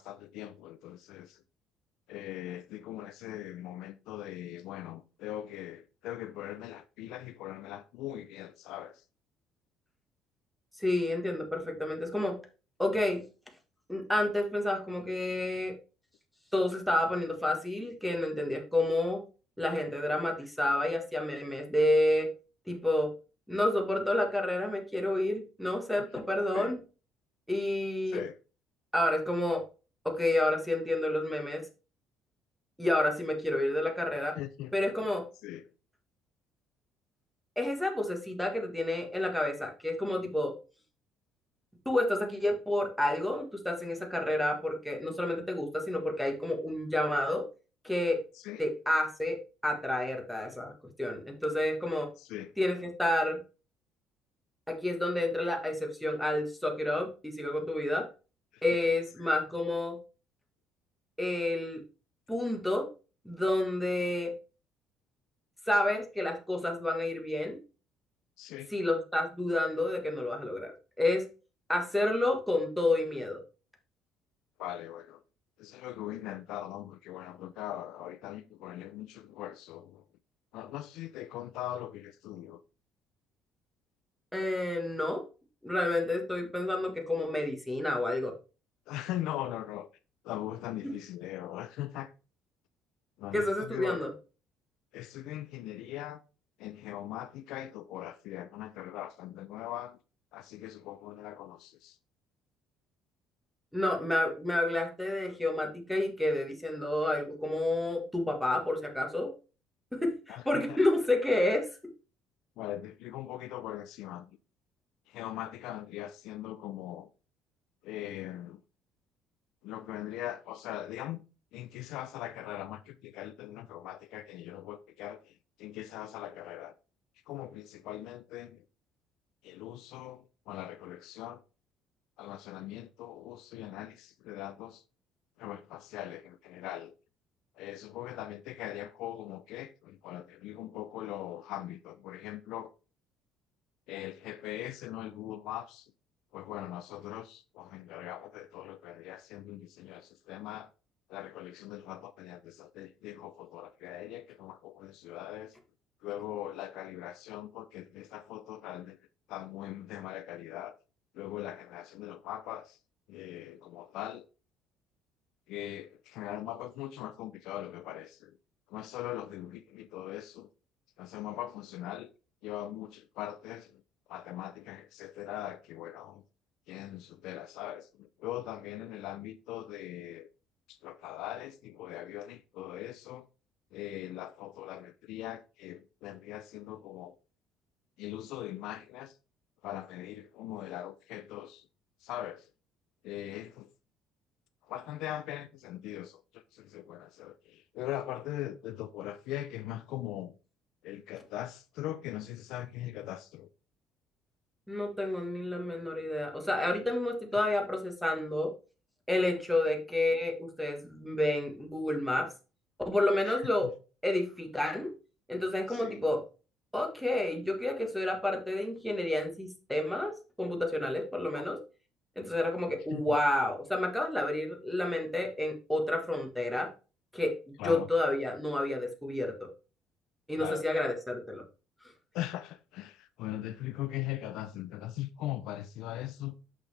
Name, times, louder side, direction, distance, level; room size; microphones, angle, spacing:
voice 1, 0.0-1.4 2.1-9.0 26.0-26.1 26.5-26.7 28.1-28.4 34.4-34.7 35.4-35.6 48.4-48.6 52.2-52.5 58.5-58.6 68.4-68.7 74.6-75.2 75.6-80.0 80.5-82.6 88.9-89.9 90.2-92.1 93.2-94.0 94.9-96.2 96.6-100.0 100.3-102.0 110.3-110.8 112.6-114.3 115.1-117.1 117.8-118.6 119.6-121.2 121.5-126.7 127.3-128.6 129.4-131.4 132.2-134.8 135.4-136.9 137.6-142.7 143.9-145.9 146.3-150.7 151.1-155.6 156.0-159.0 159.3-160.8 161.1-162.8 163.1-164.3 165.5-168.4 168.7-170.5 171.0-172.1 172.4-173.8 174.1-176.2 176.7-180.3 180.7-183.3 183.7-187.1 188.0-189.1 189.6-191.7 192.0-192.5 193.0-193.7 194.7-200.4 200.8-203.5 209.7-209.8 213.2-213.4 215.7-216.0 221.3-221.4 222.9-223.2 227.6-227.9 230.4-230.9 232.1-236.4, left 13 dB, 75° left, 0.6 m, -41 dB
voice 2, 10.8-12.4 12.8-13.2 13.9-15.7 16.5-19.2 19.6-22.3 22.7-23.1 23.5-26.8 27.5-28.2 28.9-29.6 30.0-31.7 32.8-34.4 34.7-35.2 37.6-40.5 41.8-47.4 47.8-48.2 48.6-50.7 51.0-52.1 52.6-53.4 54.7-58.1 58.6-60.0 61.2-61.8 62.3-62.9 63.2-64.3 65.6-67.6 68.7-71.3 71.7-73.4 84.3-85.2 85.6-88.3 90.8-90.9 93.3-94.1 103.7-109.3 109.9-111.9 204.7-208.5 209.1-212.3 212.9-213.7 214.0-214.9 215.3-216.2 216.7-221.6 222.2-226.7 227.1-229.5 230.3-231.4, left 1 dB, ahead, 1.4 m, -30 dB
6.3 x 5.9 x 3.3 m
cardioid pair, 150°, 0 cm